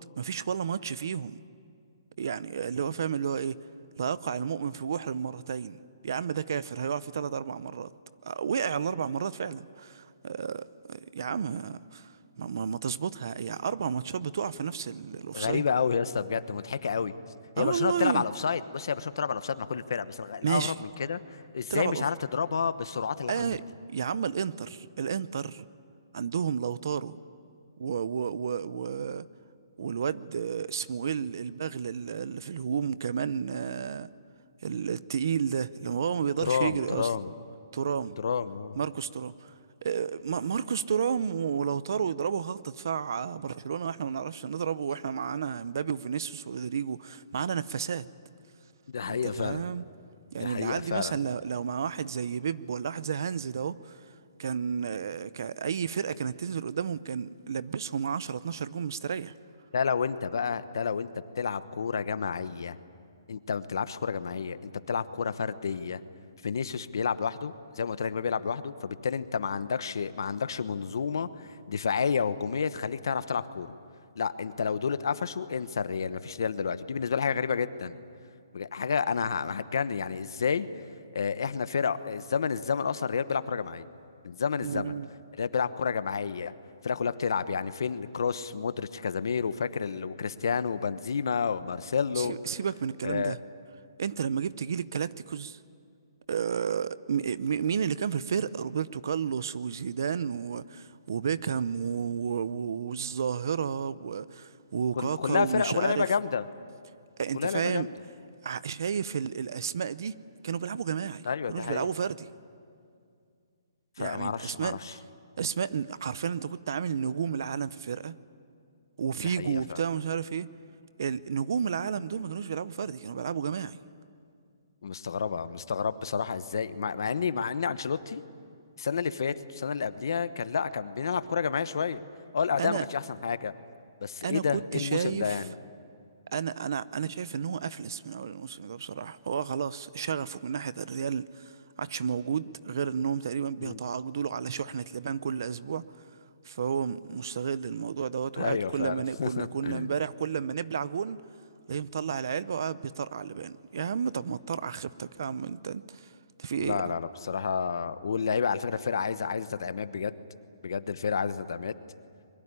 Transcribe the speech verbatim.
مفيش ولا ماتش فيهم يعني اللي هو فاهم اللي هو ايه، لا يقع المؤمن في بحر مرتين. يا عم ده كافر هيقع في ثلاث اربع مرات، وقع على اربع مرات فعلا. يا عم ما, ما, ما تظبطها يعني، اربع ماتشات بتقع في نفس الاوفسايد. غريبه قوي يا اسطى بجد، مضحكه قوي. هي برشلونه بتلعب على الاوفسايد، بص هي برشلونه بتلعب على الاوفسايد مع كل الفرق، بس الاغرب من كده ازاي مش عارف تضربها بالسرعات اللي عندك. آه يا عم الانتر الانتر عندهم لوتارو و و و, و والواد اسمه ايه البغل اللي في الهجوم كمان، التقيل ده اللي هو ما بيقدرش يجري اصلا، ترام ترام ماركوس ترام ماركوس ترام ولوتارو يضربوا غلطه دفاع برشلونه، واحنا ما نعرفش نضربه، واحنا معانا مبابي وفينيسيوس ورودريجو، معانا نفسات. ده حقيقه فعلا يعني. العادي مثلا لو مع واحد زي بيب ولا واحد زي هانز ده اهو، كان اي فرقه كانت تنزل قدامهم كان لبسهم عشرة اتناشر جون مستريح. ده لو انت بقى ده لو انت بتلعب كوره جماعيه. انت ما بتلعبش كوره جماعيه، انت بتلعب كوره فرديه. فينيسيوس بيلعب لوحده زي ما قلت لك، بيلعب لوحده، فبالتالي انت ما عندكش ما عندكش منظومه دفاعيه وهجوميه تخليك تعرف تلعب كوره. لا انت لو دول اتقفشوا انسى الريال، مفيش ريال دلوقتي. ودي بالنسبه لي حاجه غريبه جدا، حاجه انا هتجنن يعني. ازاي احنا فرق الزمن الزمن اصلا الريال بيلعب كوره جماعيه من زمن الزمن، الريال بيلعب كوره جماعيه، الفرقه كلها بتلعب يعني. فين كروس مودريتش كازاميرو فاكر، وكريستيانو وبنزيما ومارسيلو. سيبك من الكلام آه ده. انت لما جبت جيل الكلاكتيكوز آه مين اللي كان في الفرقه؟ روبرتو كارلوس وزيدان وبيكهام والظاهره وكاكا، كلها فرقه كلها جامده. انت فاهم؟ شايف الاسماء دي كانوا بيلعبوا جماعي، أيوة مش بيلعبوا فردي يعني. معرفش اسماء معرفش. اسماء حرفيا انت كنت عامل نجوم العالم في فرقه، وفيجو وبتاع مش عارف ايه. النجوم العالم دول ما كانوش بيلعبوا فردي، كانوا بيلعبوا جماعي. مستغربه مستغرب بصراحه ازاي، مع, مع اني مع ان انشيلوتي السنه اللي فاتت والسنه اللي قبليها كان لا كان بنلعب كوره جماعيه شويه. اه الاداء ما كانش احسن حاجه، بس ايه ده كنت شايف ده يعني. انا انا انا شايف ان هو افلس من اول الموسم ده بصراحه. هو خلاص شغفه من ناحيه الريال عادش موجود، غير انهم تقريبا بيتعاقدوا له على شحنه لبان كل اسبوع، فهو مستغل الموضوع دوت. وقاعد أيوة كل ما نقول كنا امبارح كل ما نبلع جون تلاقيه مطلع العلبه وقاعد بيطرقع لبان. يا عم طب ما تطرقع خيبتك يا عم انت انت في ايه؟ لا لا لا بصراحه. واللعيبه على فكره الفرقه عايزه عايزه تدعيمات بجد بجد، الفرقه عايزه تدعيمات.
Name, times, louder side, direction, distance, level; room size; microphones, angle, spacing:
voice 1, 0.2-1.4 2.2-3.6 4.0-7.9 8.2-15.6 17.6-18.2 20.4-20.8 21.7-22.1 23.3-23.6 23.9-25.7 26.1-27.2 27.8-29.3 29.8-34.1 34.6-37.1 37.7-38.2 38.8-39.5 39.8-48.0 49.1-49.8 50.3-54.0 54.4-59.3 84.6-85.1 92.2-93.4 94.0-95.6 96.3-106.1 107.2-107.9 108.4-110.2 110.4-111.2 111.5-112.3 114.0-114.8 115.4-118.2 119.0-120.5 121.0-123.8 132.6-132.9 134.2-135.4 136.3-141.5 141.8-145.9 146.4-151.2 151.7-156.1 156.4-156.9, right 7 dB, 50° right, 0.7 m, -31 dB
voice 2, 15.3-17.2 17.6-23.6 36.4-37.3 38.2-38.8 48.9-49.7 50.4-51.2 59.7-61.1 61.4-62.8 63.3-66.0 66.4-71.3 71.7-73.7 74.2-77.9 78.5-80.7 81.1-83.9 84.2-84.9 85.4-86.5 86.8-92.3 93.0-93.4 105.0-106.4 107.3-107.9 111.2-111.9 114.0-114.9 119.2-119.8 124.8-128.2 128.8-132.0 132.3-133.5 134.0-135.5 143.6-143.8 148.4-149.9 156.5-160.1 160.6-161.7, left 6 dB, 60° left, 1.0 m, -30 dB
22.5 x 22.5 x 9.8 m
hypercardioid pair, 175°, 2 cm